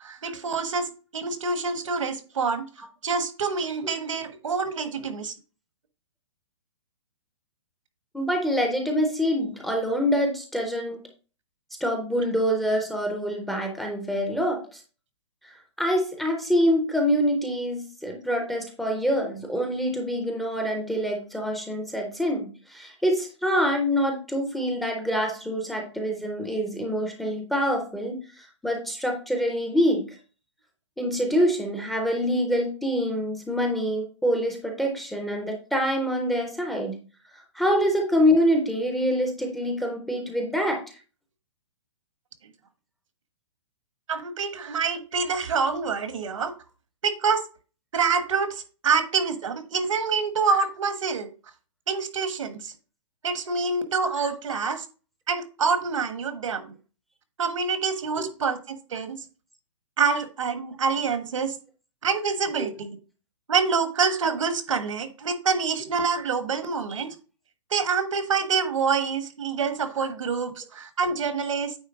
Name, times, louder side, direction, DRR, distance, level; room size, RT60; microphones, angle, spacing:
voice 1, 0.0-2.6 3.0-5.3 44.1-46.5 47.0-47.4 47.9-51.3 51.9-52.7 53.2-54.8 55.3-56.7 57.4-59.2 60.0-61.5 62.0-63.0 63.5-67.1 67.7-71.7, right 5 dB, 85° right, 9 dB, 1.4 m, -26 dB
voice 2, 8.1-11.0 11.8-14.8 15.4-30.0 31.0-36.9 37.5-40.8 58.2-58.3, equal, ahead, 1 dB, 0.4 m, -25 dB
8.9 x 3.4 x 5.0 m, 0.36 s
hypercardioid pair, 175°, 16 cm